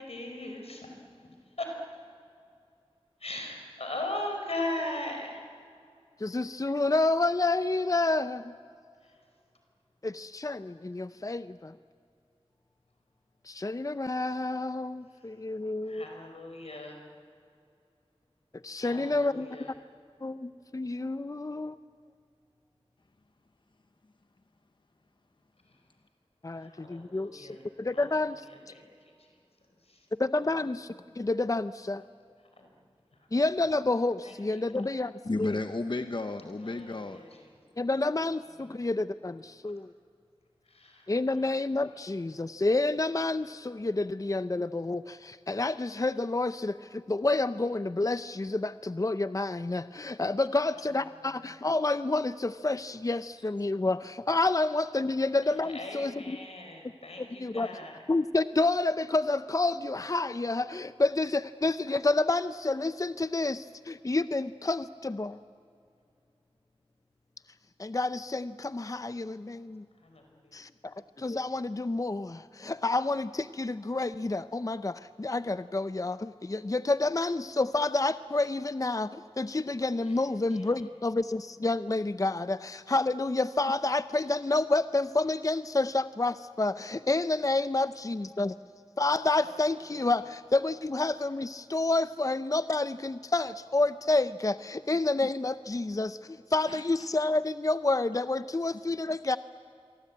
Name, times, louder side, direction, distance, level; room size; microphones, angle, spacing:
voice 1, 0.0-0.9 1.6-1.7 3.2-5.4 15.9-17.0 18.8-19.7 26.5-27.6 27.9-28.2 28.7-28.8 29.9-30.1 32.6-32.7 34.2-34.3 36.6-37.5 40.7-41.1 55.7-58.0 70.0-70.5 80.0-80.1 80.5-80.6 89.4-89.6, left 1 dB, 90° left, 4.7 m, -38 dB
voice 2, 6.2-8.5 10.0-11.8 13.4-16.1 18.6-19.7 20.2-21.8 26.4-28.7 30.2-32.0 33.3-35.1 35.4-35.6 37.8-39.9 41.1-56.4 57.2-57.7 58.1-65.4 67.8-69.9 70.5-88.5 89.0-99.4, left 2 dB, 35° left, 0.5 m, -29 dB
voice 3, 35.2-37.2 96.7-96.8, left 2 dB, 50° left, 1.0 m, -33 dB
26.5 x 23.5 x 8.6 m
wide cardioid pair, 50°, 10 cm